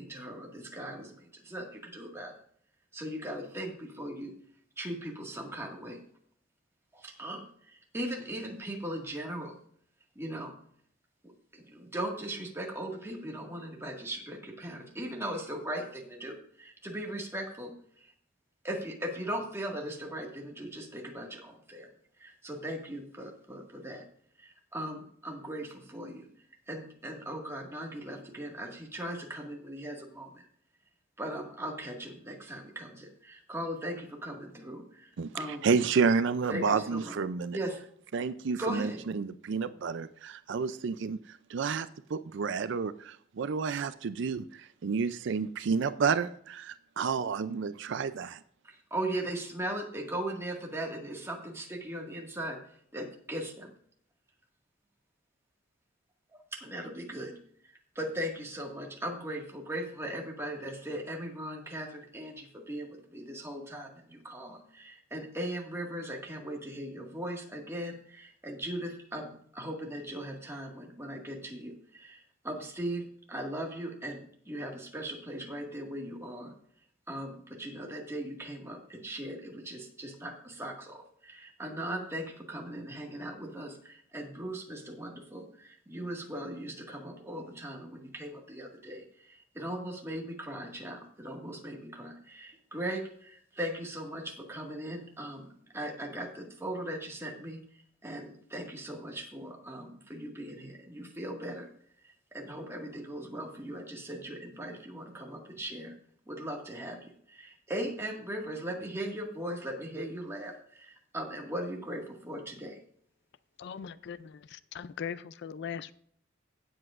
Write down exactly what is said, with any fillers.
to her, or this guy was mean to her. There's nothing you can do about it. So you got to think before you treat people some kind of way. Um, even even people in general, you know, don't disrespect older people. You don't want anybody to disrespect your parents, even though it's the right thing to do. To be respectful, if you if you don't feel that it's the right thing to do, just think about your own family. So thank you for, for, for that. Um, I'm grateful for you. And, and oh God, Nagi left again. I, he tries to come in when he has a moment. But um, I'll catch him next time he comes in. Carla, thank you for coming through. Um, hey, Sharon, I'm going to bother you, so you for a minute. Yes. Thank you Go for ahead. mentioning the peanut butter. I was thinking, do I have to put bread or what do I have to do? And you're saying peanut butter? Oh, I'm going to try that. Oh, yeah, they smell it. They go in there for that, and there's something sticky on the inside that gets them. And that'll be good. But thank you so much. I'm grateful. Grateful for everybody that's there. Emmy, Ron, Catherine, Angie for being with me this whole time, and you caller. And A M Rivers, I can't wait to hear your voice again. And Judith, I'm hoping that you'll have time when, when I get to you. Um, Steve, I love you, and you have a special place right there where you are. Um, but you know, that day you came up and shared, it was just, just knocked my socks off. Anand, thank you for coming in and hanging out with us. And Bruce, Mister Wonderful, you as well. You used to come up all the time, and when you came up the other day, it almost made me cry, child. It almost made me cry. Greg, thank you so much for coming in. Um, I, I got the photo that you sent me, and thank you so much for um, for you being here. And you feel better, and hope everything goes well for you. I just sent you an invite if you want to come up and share. Would love to have you. A M Rivers, let me hear your voice. Let me hear you laugh. Um, and what are you grateful for today? Oh, my goodness. I'm grateful for the last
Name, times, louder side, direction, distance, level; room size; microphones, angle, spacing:
voice 1, 0.0-2.3 2.9-4.3 4.8-6.0 6.9-9.5 10.2-10.5 11.2-17.7 18.0-18.1 18.6-21.9 22.2-24.0 24.4-26.3 26.7-30.4 31.2-35.7 36.5-37.1 37.5-37.8 38.6-39.0 48.6-52.6 52.9-53.7 56.5-57.3 58.0-76.5 77.1-97.6 98.0-101.7 102.0-105.9 106.3-112.8, right 1 dB, 15° right, 1.8 m, -39 dB
voice 2, 35.6-37.6 38.1-48.4, right 5 dB, 65° right, 0.4 m, -30 dB
voice 3, 113.6-115.9, left 7 dB, 60° left, 0.4 m, -40 dB
16.5 x 7.9 x 2.5 m
head